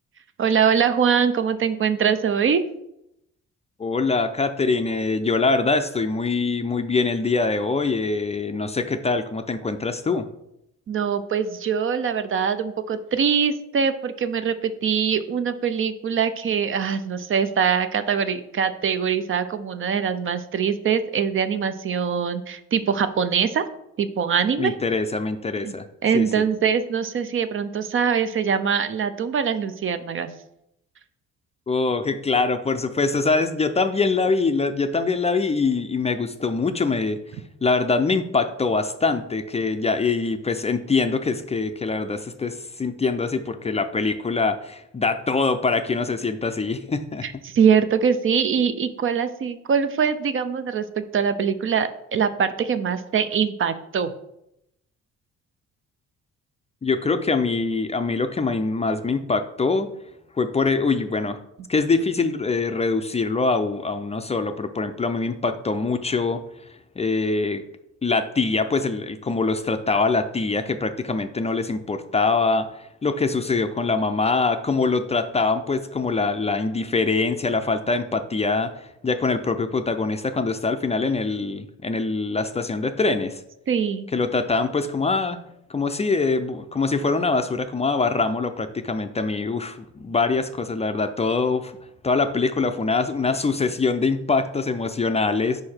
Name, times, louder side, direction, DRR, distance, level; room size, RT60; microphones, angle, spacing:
voice 1, 0.4-2.6 10.9-23.6 24.0-24.7 25.6-25.7 26.0-30.3 47.2-54.1 83.7-84.1, right 7 dB, 45° right, 11 dB, 0.5 m, -23 dB
voice 2, 3.8-10.3 24.6-25.9 26.1-26.5 31.7-37.2 37.6-47.3 56.8-59.9 60.3-61.4 61.7-66.4 66.7-67.6 68.0-83.4 84.1-85.4 85.7-91.8 92.0-95.6, left 4 dB, 20° left, 8 dB, 0.4 m, -23 dB
4.7 x 4.7 x 4.3 m, 0.81 s
cardioid pair, 90°, 30 cm